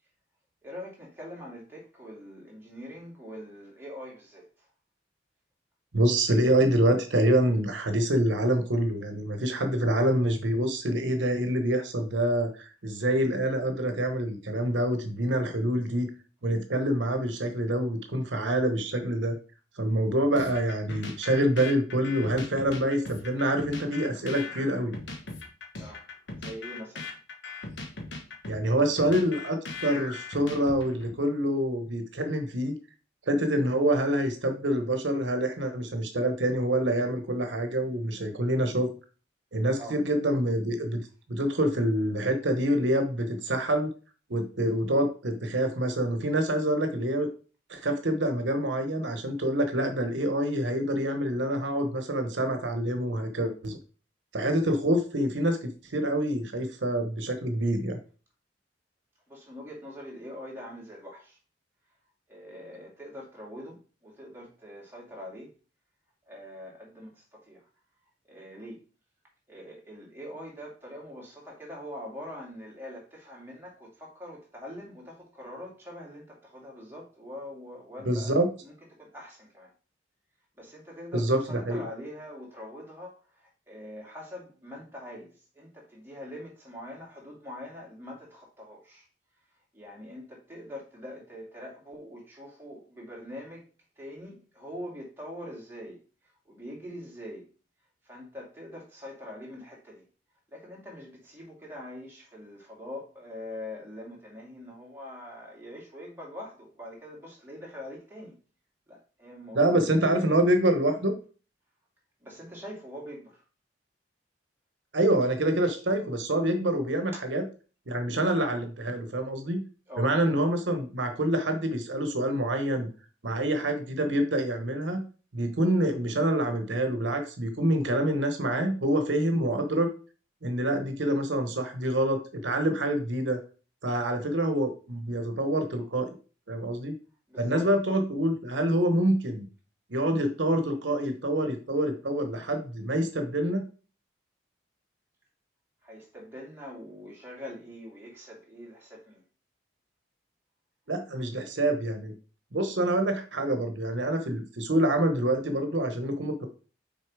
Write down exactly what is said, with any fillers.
ايه رأيك نتكلم عن التك والانجينيرينج والاي اي بالذات؟ بص، ال إيه آي دلوقتي تقريبا حديث العالم كله. يعني ما فيش حد في العالم مش بيبص لإيه ده، إيه اللي بيحصل ده، إزاي الآلة قادرة تعمل الكلام ده وتدينا الحلول دي ونتكلم معاه بالشكل ده وتكون فعالة بالشكل ده. فالموضوع بقى يعني شاغل بال الكل، وهل فعلا بقى يستبدلنا؟ عارف انت، في أسئلة كتير قوي. اه، زي ايه مثلا؟ يعني هو السؤال الأكثر شهرة واللي كله بيتكلم فيه حتة إن هو هل هيستبدل البشر؟ هل إحنا مش هنشتغل تاني وهو اللي هيعمل كل حاجة ومش هيكون لينا شغل؟ الناس كتير اه. جدا ب- بت- بتدخل في الحتة دي اللي هي بتتسحل وت- وتقعد تخاف مثلا. وفي ناس عايز أقول لك اللي هي تخاف تبدأ مجال معين عشان تقول لك لا، ده ال إيه آي هيقدر يعمل اللي أنا هقعد مثلا سنة أتعلمه وهكذا. فحتة الخوف في في ناس كتير قوي خايفة بشكل كبير يعني. بص، من وجهة نظري الاي اي ده عامل زي الوحش. آه، تقدر تروضه وتقدر تسيطر عليه آه، قد ما تستطيع. آه، ليه؟ ال إيه آي ده بطريقة مبسطة كده هو عبارة عن الآلة بتفهم منك وتفكر وتتعلم وتاخد قرارات شبه اللي انت بتاخدها بالظبط و... و... ولا بالظبط. ممكن تكون أحسن كمان. بس انت تقدر بالظبط، ده تسيطر حقيقي. عليها وتروضها آه، حسب ما انت عايز. انت بتديها ليميتس معينة، حدود معينة ما تتخطاهاش. يعني انت بتقدر تدا- ت- تراقبه وتشوفه ببرنامج تاني هو بيتطور ازاي وبيجري ازاي. فانت بتقدر تسيطر عليه من الحتة دي. لكن انت مش بتسيبه كده عايش في الفضاء آه، اللامتناهي ان هو يعيش ويكبر لوحده وبعد كده تبص تلاقيه داخل عليك تاني. لا، هي الموضوع لا، بس انت عارف ان هو بيكبر لوحده. بس انت شايفه وهو بيكبر. ايوه، انا كده كده شايفه، بس هو بيكبر وبيعمل حاجات يعني مش انا اللي علمتها له، فاهم قصدي؟ اه. بمعنى ان هو مثلا مع كل حد بيساله سؤال معين، مع اي حاجه جديده بيبدا يعملها، بيكون مش انا اللي عملتها له، بالعكس بيكون من كلام الناس معاه هو فاهم وادرك ان لا، دي كده مثلا صح، دي غلط، اتعلم حاجه جديده. فعلى فكره هو بيتطور تلقائي، فاهم قصدي؟ فالناس بقى بالظبط. بتقعد تقول هل هو ممكن يقعد يتطور تلقائي، يتطور يتطور يتطور لحد ما يستبدلنا؟ هيستبدلنا ويشغل ايه ويكسب ايه لحساب مين؟ لا، مش ده حساب يعني. بص، انا اقول لك حاجه برضو. يعني انا في في سوق العمل دلوقتي برضو عشان نكون متفقين،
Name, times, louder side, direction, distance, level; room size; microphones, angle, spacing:
voice 1, 0.6-4.7 25.8-26.0 26.3-27.1 39.7-40.0 59.3-61.4 62.3-65.5 66.3-67.7 68.3-68.8 69.5-78.7 79.0-79.7 80.6-89.1 89.7-93.7 94.0-97.5 98.0-100.1 100.5-108.4 108.9-110.3 112.2-113.4 119.9-120.1 137.3-137.7 145.8-149.2, left 1 dB, 10° right, 2.5 m, -43 dB
voice 2, 5.9-16.1 16.4-19.4 19.8-25.0 28.5-32.7 33.3-38.9 39.5-41.0 41.3-43.9 44.3-47.3 47.7-53.8 54.3-58.0 78.1-78.5 81.1-81.8 109.5-111.1 114.9-117.4 117.9-119.6 120.0-122.9 123.2-125.0 125.3-129.9 130.4-133.4 133.8-136.1 136.5-136.9 137.4-139.5 139.9-143.6 150.9-152.1 152.5-156.5, right 1 dB, 75° right, 1.0 m, -26 dB
sound 1, 20.4-31.1, left 3 dB, 75° left, 1.4 m, -40 dB
6.3 x 4.2 x 4.8 m
head